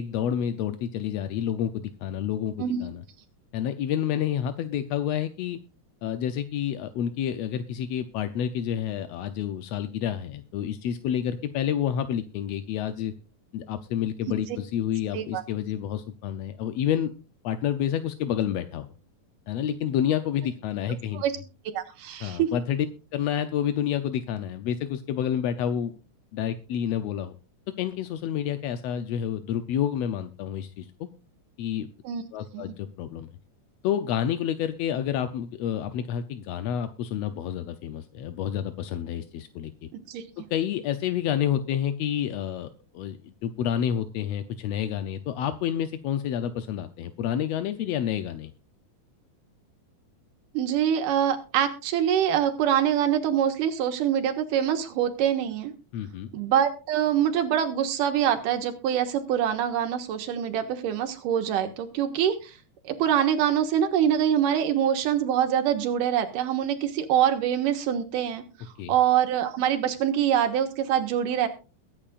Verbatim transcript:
एक दौड़ में दौड़ती चली जा रही है, लोगों को दिखाना, लोगों को हुँ, हुँ। दिखाना, है ना? इवन मैंने यहाँ तक देखा हुआ है कि अ, जैसे कि अ, उनकी अगर किसी के पार्टनर की जो है आज वो सालगिरह है, तो इस चीज़ को लेकर के पहले वो वहाँ पे लिखेंगे कि आज आपसे मिलके बड़ी जी, खुशी हुई, आप सही बात। इसकी वजह बहुत शुभकामनाएँ। अब इवन पार्टनर बेशक उसके बगल में बैठा हो, है ना? लेकिन दुनिया को भी दिखाना है कहीं उसको न विश कहीं। किया। हाँ, बर्थडे करना है तो वो भी दुनिया को दिखाना है, बेशक उसके बगल में बैठा हो, डायरेक्टली ना बोला हो। तो कहीं न कहीं सोशल मीडिया का ऐसा जो है वो दुरुपयोग मैं मानता हूँ इस चीज़ को, कि हुँ, थोड़ा-सा हुँ। जो प्रॉब्लम है। तो गाने को लेकर के अगर आप अ, आपने कहा कि गाना आपको सुनना बहुत ज़्यादा फ़ेमस है, बहुत ज़्यादा पसंद है इस चीज़ को लेके। जी। तो कई ऐसे भी गाने होते हैं कि अ अ, जो पुराने होते हैं, कुछ नए गाने, तो आपको इनमें से कौन से ज़्यादा पसंद आते हैं? पुराने गाने फिर या नए गाने? जी अ, एक्चुअली अ, पुराने गाने तो मोस्टली सोशल मीडिया पे फ़ेमस होते नहीं हैं। हुँ, हुँ। बट मुझे बड़ा गुस्सा भी आता है जब कोई ऐसा पुराना गाना सोशल मीडिया पे फ़ेमस हो जाए तो, क्योंकि ए, पुराने गानों से ना कहीं न कहीं हमारे इमोशंस बहुत ज़्यादा जुड़े रहते हैं। हम उन्हें किसी और वे में सुनते हैं ओके। और हमारी बचपन की यादें उसके साथ जुड़ी रहती हैं।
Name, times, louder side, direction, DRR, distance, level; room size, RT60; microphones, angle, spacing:
voice 1, 0.0-3.0 3.5-5.6 6.0-13.1 13.5-17.1 17.4-18.9 19.5-21.2 22.2-22.9 23.1-25.9 26.3-27.4 27.8-31.1 31.6-31.9 32.3-33.4 33.8-39.9 40.5-42.7 42.9-48.5 55.9-56.3 68.8-68.9, left 9 dB, 80° left, 9 dB, 1.5 m, -29 dB
voice 2, 21.7-22.5 32.0-32.2 32.5-32.7 40.1-40.2 50.5-55.7 56.3-62.5 62.8-68.4 68.9-71.5, right 9 dB, 85° right, 5 dB, 2.9 m, -24 dB
22.0 x 8.6 x 2.5 m, 0.32 s
omnidirectional pair, 3.7 m